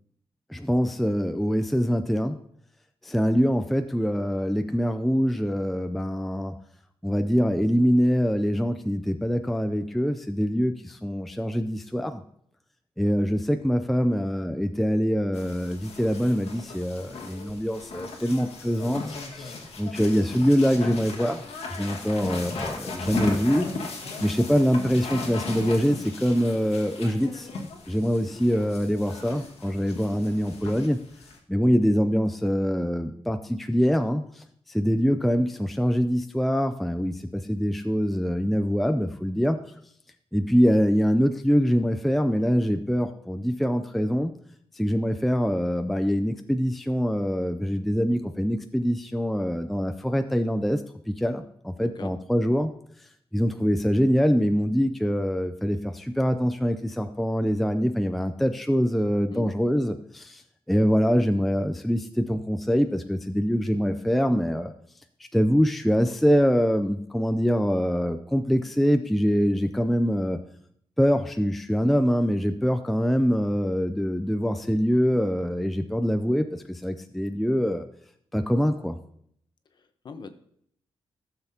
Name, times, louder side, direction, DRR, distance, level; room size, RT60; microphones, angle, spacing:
voice 1, 0.5-2.4 3.0-6.5 7.0-12.2 13.0-19.0 19.3-21.4 21.7-23.7 24.2-27.5 27.9-31.0 31.5-39.6 40.3-44.3 44.7-50.8 51.1-52.7 53.3-60.4 60.7-64.7 65.3-70.4 71.0-77.9 78.3-79.0, equal, ahead, 7 dB, 0.4 m, -24 dB
sound 1, 15.3-31.4, left 3 dB, 90° left, 1.7 m, -37 dB
voice 2, 51.8-52.1 59.3-59.5 80.0-80.3, left 4 dB, 45° left, 9 dB, 0.8 m, -40 dB
15.0 x 7.0 x 2.8 m, 0.67 s
wide cardioid pair, 165°, 10 cm